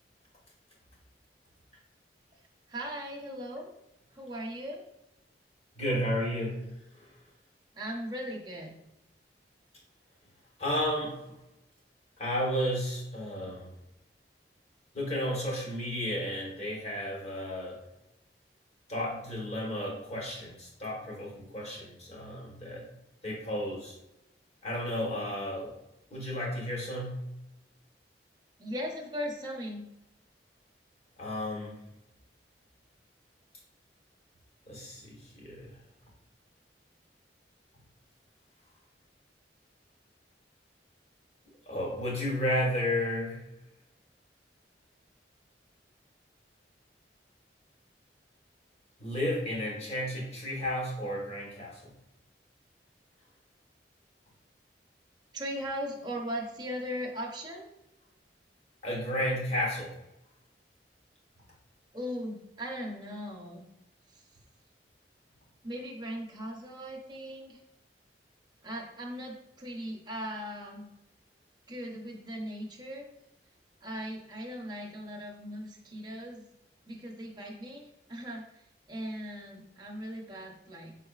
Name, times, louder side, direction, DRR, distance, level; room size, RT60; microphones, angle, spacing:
voice 1, 2.7-3.7 4.1-4.8 7.7-8.7 28.6-29.8 55.3-57.7 61.9-63.6 64.1-64.2 65.6-67.6 68.6-70.9 71.7-73.1 73.8-76.4 76.9-78.4 78.9-80.9, equal, 25° right, -1 dB, 0.7 m, -38 dB
voice 2, 5.8-6.6 6.9-7.1 10.6-11.2 12.2-13.7 14.9-17.8 18.9-22.9 23.2-23.9 24.6-25.7 26.1-27.3 31.2-31.7 34.7-35.7 41.7-43.4 49.0-51.9 58.8-59.9, equal, 35° left, -3 dB, 1.3 m, -32 dB
4.5 x 3.9 x 2.4 m, 0.87 s
head